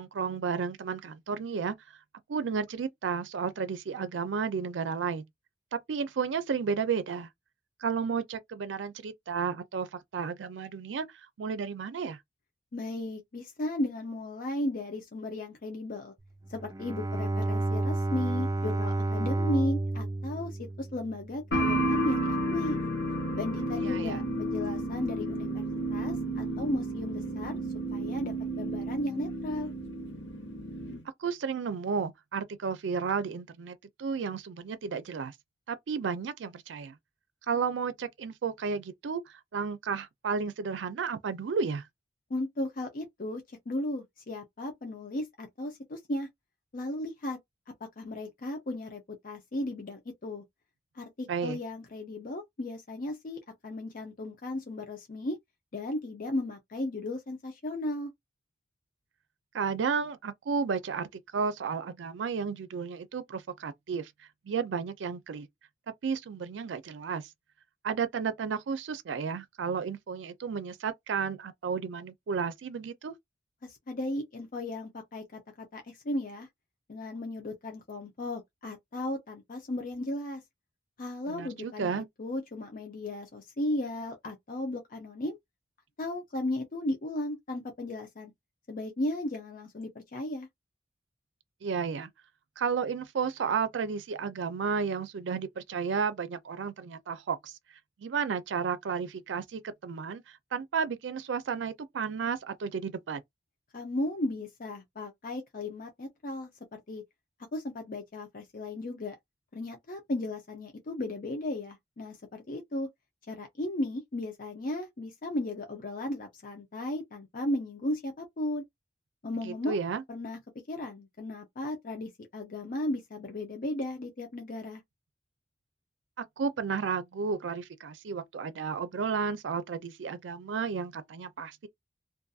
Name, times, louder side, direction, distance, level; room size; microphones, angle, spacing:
voice 1, 0.0-1.8 2.3-5.3 5.7-7.3 7.8-12.2 23.8-24.2 31.2-35.3 35.7-37.0 37.5-41.9 51.3-51.6 59.5-64.1 64.5-65.5 66.0-67.3 67.8-73.1 81.3-82.1 91.6-92.1 92.6-97.5 98.0-103.2 119.4-120.0 126.2-131.7, right 5 dB, 85° right, 0.4 m, -32 dB
voice 2, 12.7-16.1 16.5-22.8 23.4-25.6 25.9-27.6 27.9-29.7 42.3-46.3 46.7-47.4 48.0-50.4 50.9-55.4 55.7-58.1 73.6-76.5 76.9-80.4 81.0-85.4 86.0-88.3 88.7-90.5 103.7-107.0 107.5-109.2 109.5-112.9 113.3-118.6 119.2-119.8 120.1-120.4 120.7-124.8, left 1 dB, 50° left, 0.6 m, -35 dB
Bowed string instrument, 16.5-21.7, right 2 dB, 20° right, 0.4 m, -31 dB
sound 1, 21.5-31.0, right 1 dB, 85° left, 1.1 m, -32 dB
2.6 x 2.5 x 2.3 m
head